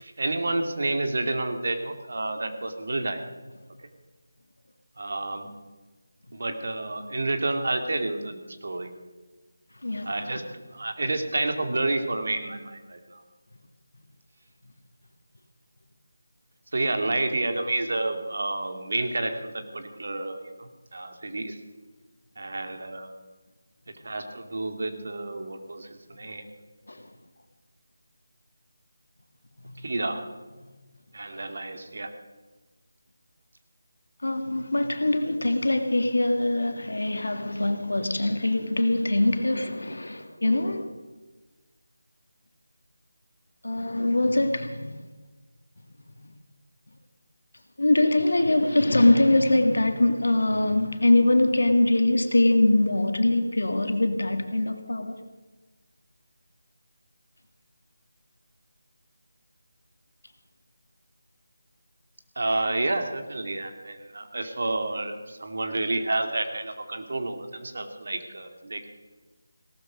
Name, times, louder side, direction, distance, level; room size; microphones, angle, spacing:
voice 1, 0.0-3.2 5.0-5.5 6.3-8.9 10.0-13.2 16.7-21.6 22.4-23.1 24.0-26.4 29.8-30.2 31.1-32.1 62.4-68.9, right 2 dB, 60° right, 2.4 m, -30 dB
voice 2, 9.8-10.4 26.9-27.0 34.2-40.9 43.6-45.0 47.8-55.2, left 1 dB, 75° left, 2.0 m, -23 dB
17.5 x 13.0 x 5.2 m
figure-of-eight pair, 160°, 0 cm